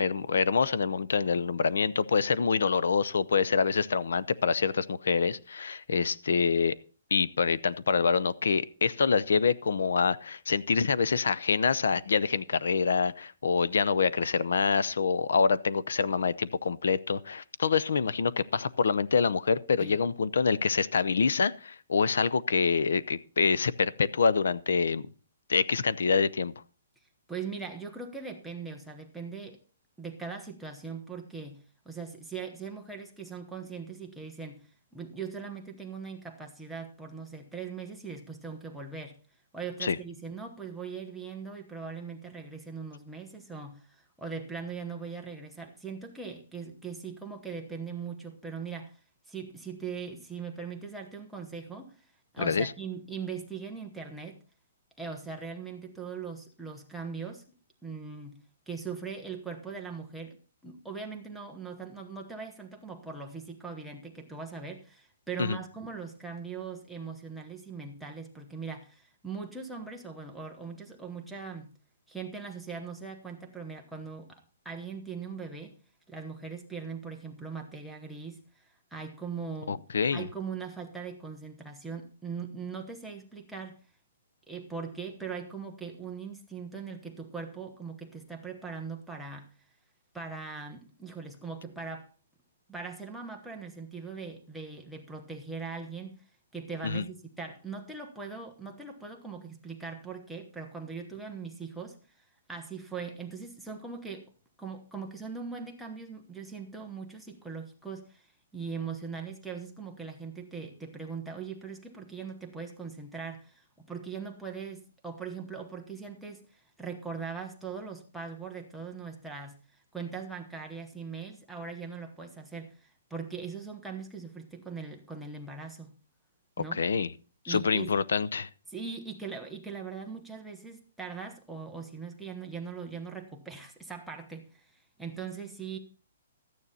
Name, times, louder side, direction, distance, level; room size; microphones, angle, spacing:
voice 1, 0.0-6.8 7.1-25.1 25.5-26.5 39.8-40.0 52.4-52.7 65.4-65.6 79.7-80.3 96.8-97.0 126.7-127.1 127.4-128.5, left 5 dB, 85° left, 0.6 m, -26 dB
voice 2, 27.3-29.6 30.0-39.2 39.5-49.0 49.3-52.1 52.3-54.4 55.0-57.4 57.8-58.4 58.7-60.4 60.6-71.7 72.1-75.7 76.1-79.8 80.1-83.8 84.5-89.5 90.1-92.1 92.7-96.1 96.5-104.2 104.6-119.6 119.9-125.9 126.6-126.8 127.5-127.9 128.7-135.8, right 5 dB, ahead, 1.1 m, -40 dB
13.5 x 9.4 x 4.2 m
hypercardioid pair, 175°, 0 cm